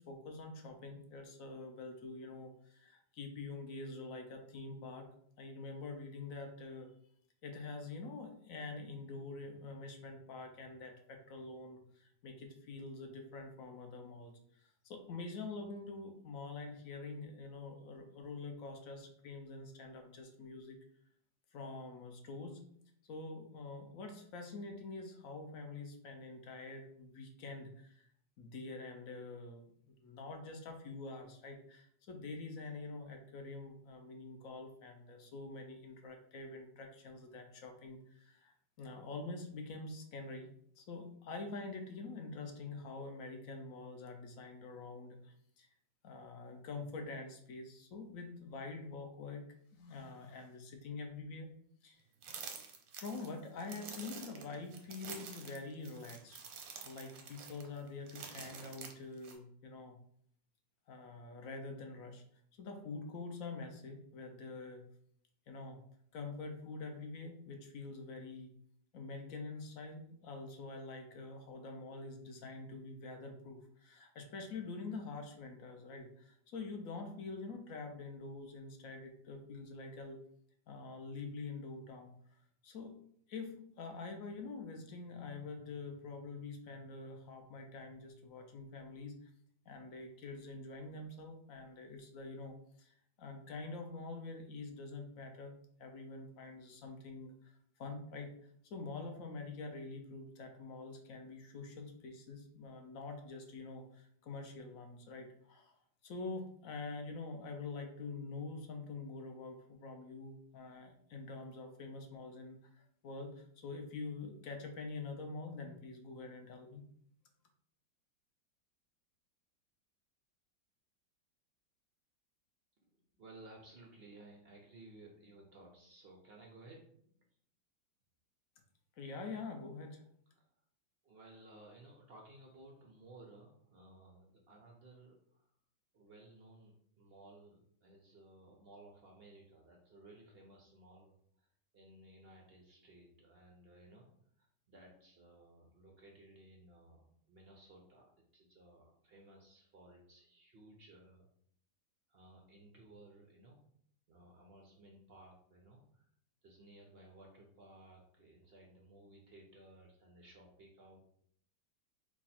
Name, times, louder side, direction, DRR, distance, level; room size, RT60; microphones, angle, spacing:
voice 1, 0.0-5.1 5.4-6.9 7.4-20.8 21.5-22.6 23.1-28.1 28.4-29.6 30.0-38.5 38.8-40.5 40.8-45.7 46.0-49.4 49.7-51.5 51.8-52.0 52.9-56.4 56.8-60.0 60.9-62.2 62.6-64.9 65.5-65.8 66.1-68.5 68.9-80.2 80.7-82.1 82.6-83.0 83.3-89.3 89.7-95.5 95.8-98.3 98.6-105.7 106.0-116.8 129.0-130.0, left 3 dB, 60° left, 4 dB, 1.0 m, -46 dB
sound 1, 52.2-59.4, right 6 dB, 90° right, 1.5 m, -49 dB
voice 2, 122.8-126.9 130.3-130.4 131.0-135.4 135.9-141.5 141.7-144.1 144.4-151.3 152.1-153.6 154.1-156.1 156.4-161.0, right 2 dB, 65° right, 0 dB, 0.6 m, -58 dB
4.7 x 2.3 x 4.2 m, 0.65 s
omnidirectional pair, 2.0 m